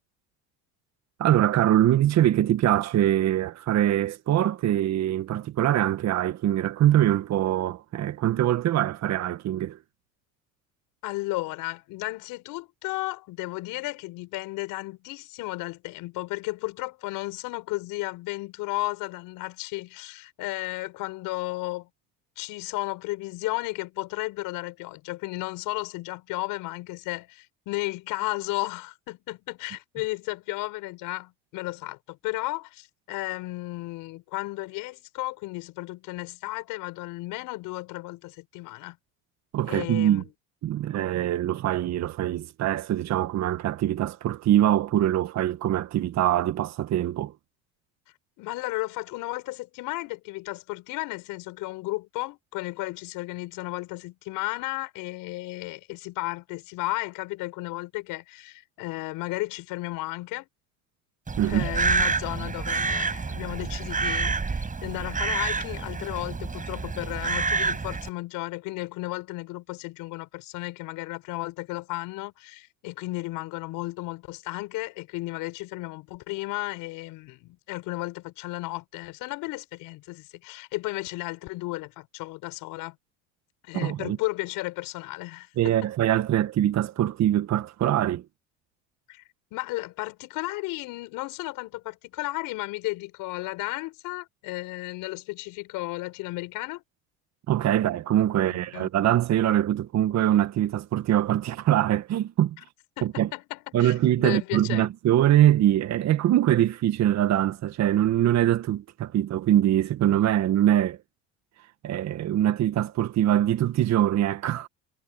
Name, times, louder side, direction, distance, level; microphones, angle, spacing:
voice 1, 1.2-9.8 39.5-40.2 40.6-47.3 61.4-61.7 83.7-84.2 85.6-88.2 97.5-102.6 103.0-103.3 103.7-111.0 111.8-114.7, right 12 dB, 50° right, 1.7 m, -23 dB
voice 2, 11.0-21.9 22.4-39.0 39.6-40.3 48.4-60.5 61.4-83.0 83.6-85.9 89.1-89.2 89.5-96.8 98.5-98.9 103.0-104.9, left 20 dB, 70° left, 5.3 m, -34 dB
Crow, 61.3-68.1, right 4 dB, 25° right, 6.3 m, -28 dB
hypercardioid pair, 80°, 34 cm